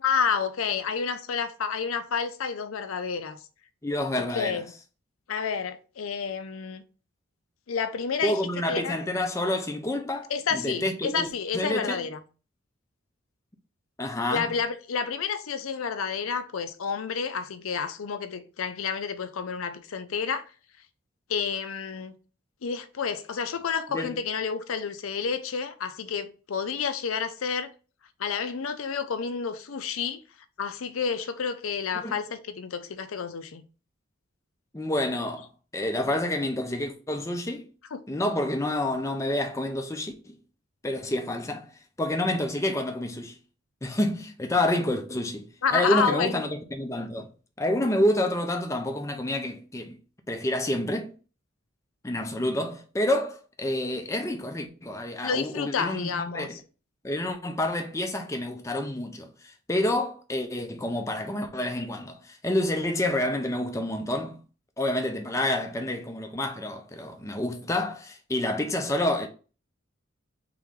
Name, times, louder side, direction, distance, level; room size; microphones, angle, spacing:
voice 1, 0.0-3.4 4.4-4.7 5.3-6.8 7.7-8.4 8.7-9.0 10.3-12.2 14.3-20.4 21.3-22.1 22.6-27.7 28.2-30.2 30.6-33.6 37.9-38.0 45.6-46.4 55.2-56.6, left 6 dB, 80° left, 0.5 m, -30 dB
voice 2, 3.8-4.6 8.2-11.3 11.5-12.0 14.0-14.5 23.9-24.2 32.0-32.1 34.7-35.5 35.7-37.6 38.1-40.3 40.8-41.7 42.0-43.3 43.8-47.3 47.6-50.0 50.3-51.1 52.0-56.6 57.0-64.4 64.8-69.3, left 1 dB, 15° left, 0.5 m, -28 dB
3.8 x 3.1 x 3.6 m
head